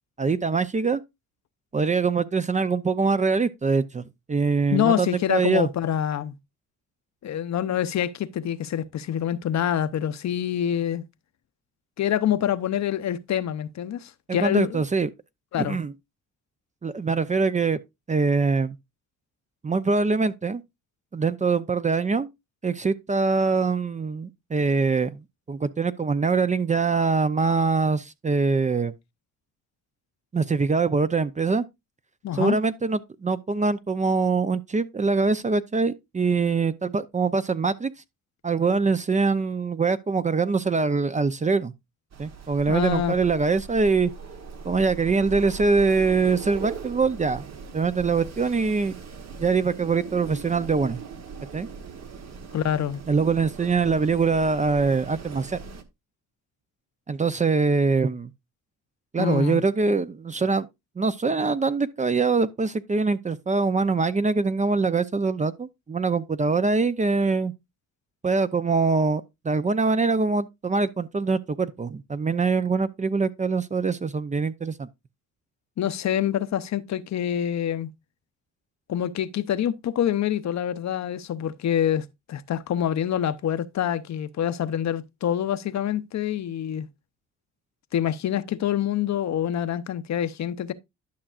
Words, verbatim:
Hadita mágica podría convertirse en algo un poco más realista, de hecho, y no No, tan si es que era como descabellado. para. Eh, no, no decía que este tiene que ser específicamente un hada, pero sí que era como para poner el, el tema, ¿me entiendes? En Que era contexto, el. sí. Claro. Me refiero a que eh, muy probablemente dentro de un par de años exista mm, eh, con cuestiones como el Neuralink ya más eh, masificado y por otras empresas. Ajá. Seguramente nos, nos pongan como un chip en la cabeza, ¿cachai? Y tal pa- como pasa en Matrix, al weón le enseñan weas como cargándosela al, al cerebro, ¿sí? O que le meten un cable Ah, en la cabeza y como ya quería el D L C de ser basketball, ya, te meten la cuestión y ya eres basquetbolista profesional de bueno, ¿cachai? claro. El loco le enseñan en la película eh, artes marciales. Entonces, claro, yo Mm, creo que suena, no suena tan descabellado después de que hay una interfaz humano-máquina que tengamos en la cabeza todo el rato, como una computadora ahí que pueda como, de alguna manera, como tomar el control de nuestro cuerpo. También hay algunas películas que hablan sobre eso, y son bien interesantes. no sé, en verdad siento que como que quitaría un poco de mérito, la verdad, eso, porque te estás como abriendo la puerta a que puedas aprender todo básicamente y te imaginas que todo el mundo o una gran cantidad de gente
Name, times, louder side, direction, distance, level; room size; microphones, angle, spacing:
voice 1, 0.2-1.0 1.7-5.7 14.3-15.1 15.6-15.9 16.8-17.8 18.1-18.8 19.6-20.6 21.1-22.3 22.6-28.9 30.3-31.6 32.3-37.9 38.4-41.7 42.2-44.1 44.6-47.4 47.7-48.9 49.4-51.0 51.5-51.7 53.1-55.6 57.1-58.3 59.1-60.7 61.0-67.5 68.2-74.9, right 4 dB, 20° right, 0.5 m, -23 dB
voice 2, 4.7-6.3 7.2-11.0 12.0-14.8 15.5-15.8 32.2-32.6 42.7-43.1 52.5-53.0 59.2-59.6 75.8-77.9 78.9-86.9 87.9-90.7, left 10 dB, 55° left, 0.7 m, -26 dB
Wind, 42.1-55.8, right 4 dB, 50° right, 1.2 m, -40 dB
11.5 x 5.9 x 2.4 m
cardioid pair, 75°, 33 cm